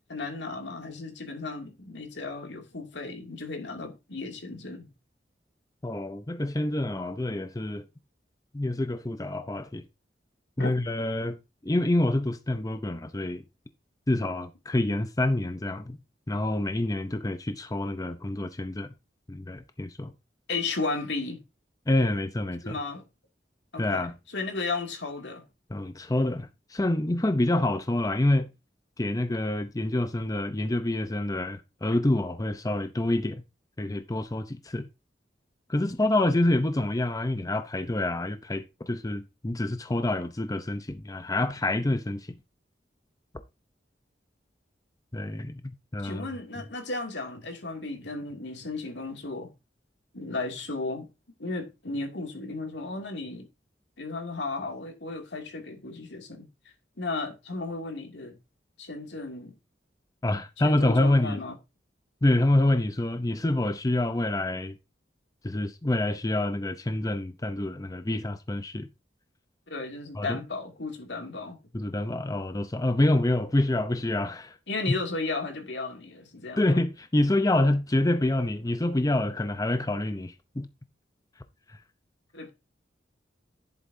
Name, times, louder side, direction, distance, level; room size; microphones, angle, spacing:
voice 1, 0.1-4.9 10.6-10.7 20.5-21.4 22.6-23.1 23.7-25.5 46.0-49.5 50.1-51.1 51.4-53.5 54.0-56.5 57.0-58.4 58.8-59.6 60.6-61.6 69.7-71.6 74.7-76.7 82.3-82.5, left 3 dB, 85° left, 2.5 m, -34 dB
voice 2, 5.8-7.8 8.5-9.8 10.6-11.4 11.6-13.4 14.1-16.0 16.3-18.9 19.3-20.1 21.9-22.7 23.8-24.1 25.7-28.5 29.0-33.4 33.8-34.9 35.7-42.4 45.1-45.6 45.9-46.3 60.2-61.4 62.2-64.8 65.4-68.9 70.1-70.4 71.7-74.6 76.6-80.7 81.7-81.8, left 1 dB, 20° left, 0.7 m, -27 dB
11.0 x 8.1 x 2.7 m
head